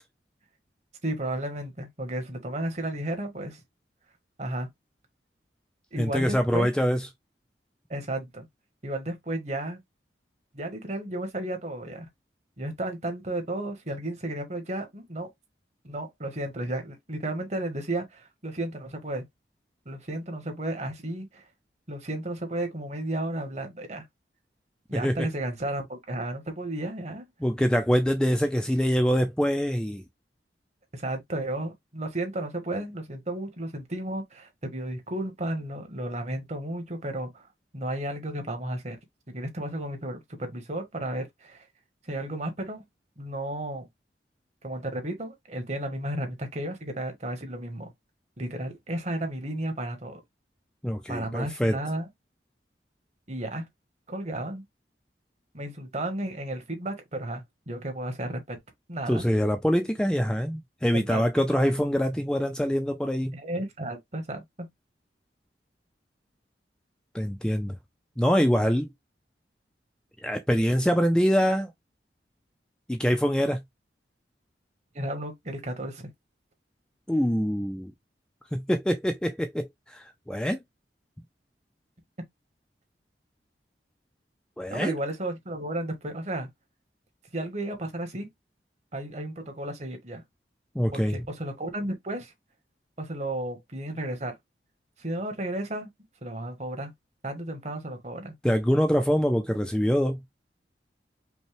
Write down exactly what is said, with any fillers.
Sí, probablemente, porque si lo toman así a la ligera, pues, ajá. Gente Igual que se después, aprovecha de eso. exacto. Igual después ya, ya literal, yo me sabía todo ya. Yo estaba al tanto de todo. Si alguien se quería aprovechar, "Mm, no, no, lo siento". Ya, literalmente les decía, lo siento, no se puede. Lo siento, no se puede. Así, lo siento, no se puede como media hora hablando ya. Ya hasta que se cansaran, porque ajá, no se podía, ya. Porque te acuerdas de ese que sí le llegó después y Exacto, yo lo siento, no se puede, lo siento mucho, lo sentimos, te pido disculpas, lo, lo lamento mucho, pero no hay algo que podamos hacer. Si quieres te paso con mi super- supervisor para ver si hay algo más, pero no, como te repito, él tiene las mismas herramientas que yo, así que te, te va a decir lo mismo. Literal, esa era mi línea para todo, ok, para más perfecto. nada, y ya, colgaban, me insultaban en, en el feedback, pero ajá, ¿yo qué puedo hacer al respecto? Nada, Sucedía la política y ajá, ¿eh? Evitaba que exacto, otros iPhone gratis fueran saliendo por ahí. exacto, exacto. Te entiendo. No, igual, ya, experiencia aprendida. ¿Y qué iPhone era? Era uno, el catorce. Uh. Bueno, No, pero bueno. igual eso se lo cobran después. O sea, si algo llega a pasar así, hay, hay un protocolo a seguir ya. Ok. Porque o se lo cobran después o se lo piden regresar. Si no regresa, se lo van a cobrar. Tarde o temprano se lo cobran. De alguna otra forma, porque recibió dos.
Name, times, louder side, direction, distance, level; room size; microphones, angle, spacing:
voice 1, 1.0-3.6 4.4-4.7 5.9-6.7 7.9-8.5 8.8-9.8 10.5-12.1 12.6-15.3 15.8-19.2 19.8-21.4 21.9-24.0 24.9-27.2 30.9-37.5 37.7-39.0 39.3-41.6 42.0-42.8 43.2-43.8 44.6-47.9 48.4-50.2 51.1-52.1 53.3-53.7 54.1-54.6 55.5-58.6 58.9-59.2 60.9-61.4 63.3-64.7 74.9-76.0 84.7-86.5 87.3-88.3 88.9-90.2 90.9-92.3 93.0-94.4 95.0-95.9 96.2-96.9 97.2-98.3, right 1 dB, 40° right, 1.3 m, -33 dB
voice 2, 6.0-7.1 24.9-25.3 27.4-30.0 50.8-51.8 59.1-63.4 67.1-67.7 68.2-68.9 70.2-71.7 72.9-73.6 77.1-77.9 78.5-80.6 84.6-84.9 90.8-91.2 98.4-100.2, equal, 5° left, 0.4 m, -24 dB
5.3 x 2.2 x 3.3 m
head